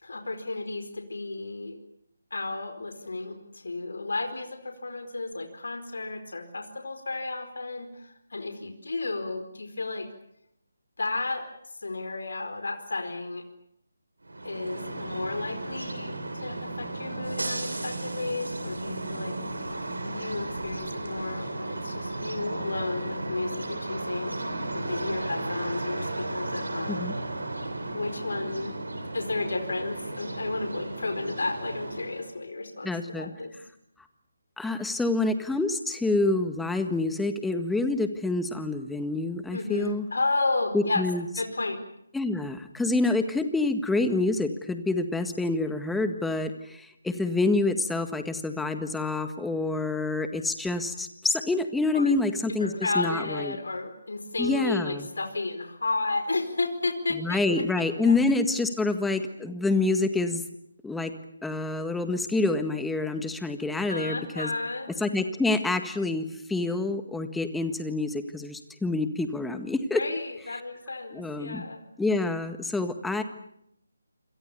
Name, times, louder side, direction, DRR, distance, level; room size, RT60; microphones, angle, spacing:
voice 1, 0.0-1.8 2.3-10.1 11.0-11.4 11.8-13.4 14.4-16.2 16.4-19.3 20.0-27.2 27.9-28.7 29.1-33.5 39.5-41.0 41.4-41.8 51.9-52.1 52.6-57.4 58.0-58.2 63.9-64.9 69.9-71.8, left 3 dB, 65° left, 7 dB, 4.6 m, -32 dB
sound 1, 14.2-32.3, right 2 dB, 70° right, 7.7 m, -34 dB
voice 2, 32.8-33.3 34.6-40.1 40.7-41.3 42.1-53.6 54.4-55.1 57.2-60.4 60.8-61.1 61.4-64.5 65.0-70.0 71.1-71.6 72.0-73.2, left 2 dB, 5° left, 9 dB, 1.8 m, -27 dB
27.5 x 27.0 x 7.0 m, 0.77 s
figure-of-eight pair, 150°, 0 cm